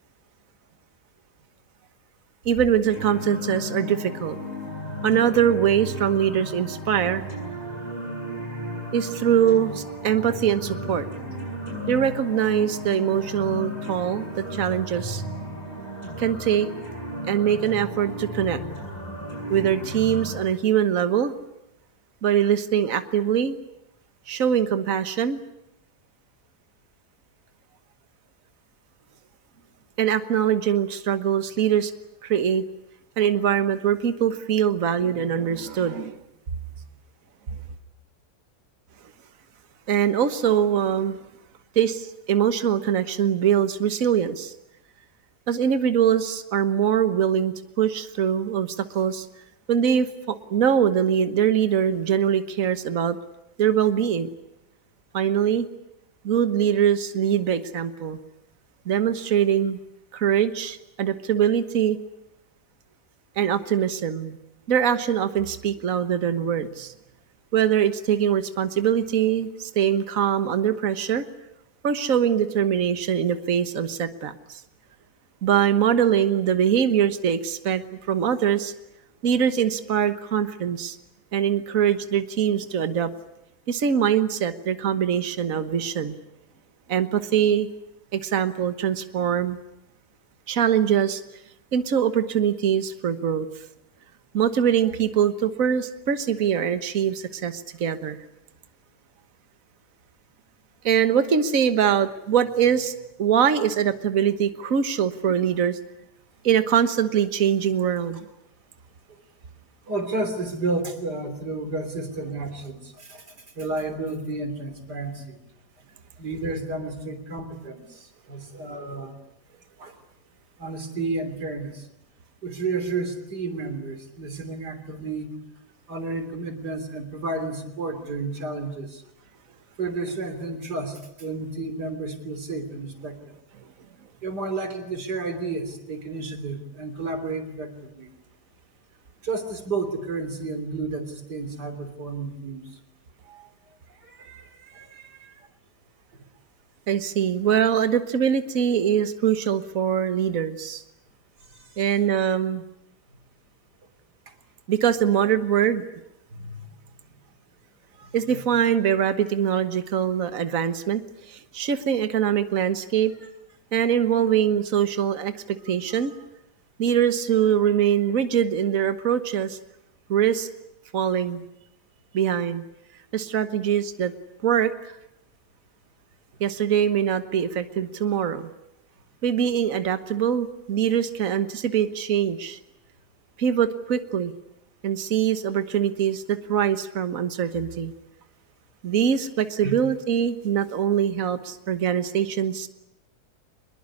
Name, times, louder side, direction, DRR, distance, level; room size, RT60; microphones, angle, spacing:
voice 1, 2.4-4.4 5.0-7.2 8.9-11.0 11.9-15.2 16.2-16.7 17.3-18.6 19.5-21.3 22.2-23.6 24.3-25.4 30.0-31.9 32.2-32.6 33.2-36.2 39.9-41.2 41.7-44.5 45.5-49.3 49.7-53.2 53.6-54.3 55.1-55.7 56.2-58.2 58.8-59.8 60.1-62.0 63.4-64.4 64.7-66.9 67.5-71.2 71.8-74.6 75.4-77.8 78.1-78.7 79.2-81.0 81.3-83.1 83.7-86.2 86.9-87.7 88.1-89.6 90.5-91.2 91.7-93.5 94.3-98.2 100.8-102.9 103.2-105.7 106.4-108.3 143.3-143.4 146.9-150.8 151.8-152.6 154.7-155.8 158.1-161.0 161.3-163.1 163.7-166.1 166.8-169.6 170.1-170.5 170.9-171.5 172.1-172.6 173.1-174.1 174.4-174.7 176.4-178.5 179.2-182.6 183.4-184.3 184.8-187.9 188.8-192.7, right 9 dB, 55° right, 10 dB, 1.6 m, -23 dB
sound 1, 2.9-20.4, equal, 25° left, 8.0 m, -34 dB
voice 2, 109.9-115.4 116.2-119.2 119.8-119.9 120.6-121.9 122.4-125.3 125.9-129.0 129.8-133.2 134.2-138.1 139.2-142.7 144.0-145.4 151.5-151.9 154.3-154.4 156.3-156.7 157.0-157.1 158.0-158.4 189.6-189.7, right 3 dB, 85° right, 7 dB, 3.8 m, -32 dB
24.0 x 21.5 x 9.7 m, 0.83 s
omnidirectional pair, 1.7 m